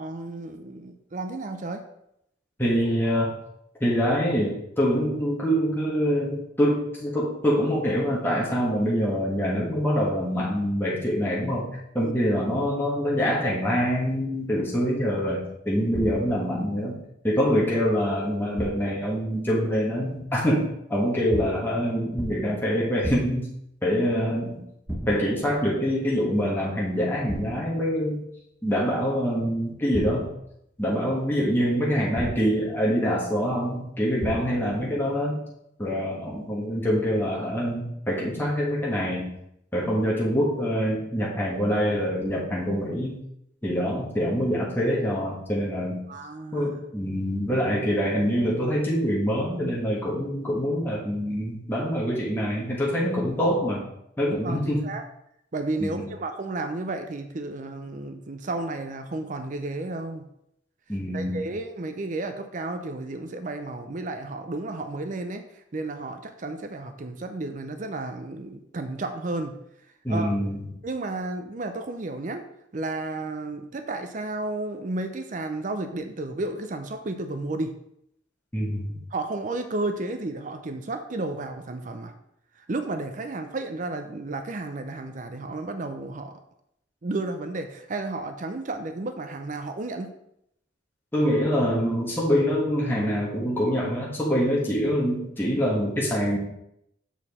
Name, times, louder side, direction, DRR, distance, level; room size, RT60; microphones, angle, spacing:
voice 1, 0.0-1.8 12.0-12.1 46.1-46.7 54.2-55.0 55.5-60.3 61.1-65.4 65.7-69.6 70.1-70.3 70.8-72.4 72.7-77.7 79.1-82.1 82.6-86.3 87.0-90.1, right 2 dB, 40° right, 7 dB, 0.5 m, -32 dB
voice 2, 2.6-3.3 3.8-11.6 11.9-17.0 17.2-23.5 23.8-24.6 25.1-28.2 28.6-30.3 30.8-35.4 35.8-39.3 39.7-43.2 43.6-46.0 46.5-53.8 54.2-54.9 55.8-56.0 60.9-61.4 70.0-70.6 78.5-79.0 91.1-96.4, equal, 10° left, -5 dB, 1.3 m, -25 dB
sound 1, 15.9-16.5 18.6-19.0 21.3-21.8 22.2-22.6 23.0-23.6 24.9-25.4 27.3-27.8 29.9-30.6 32.1-32.7 34.2-34.8, equal, 15° right, 0.9 m, -34 dB
7.0 x 4.3 x 4.2 m, 0.77 s
head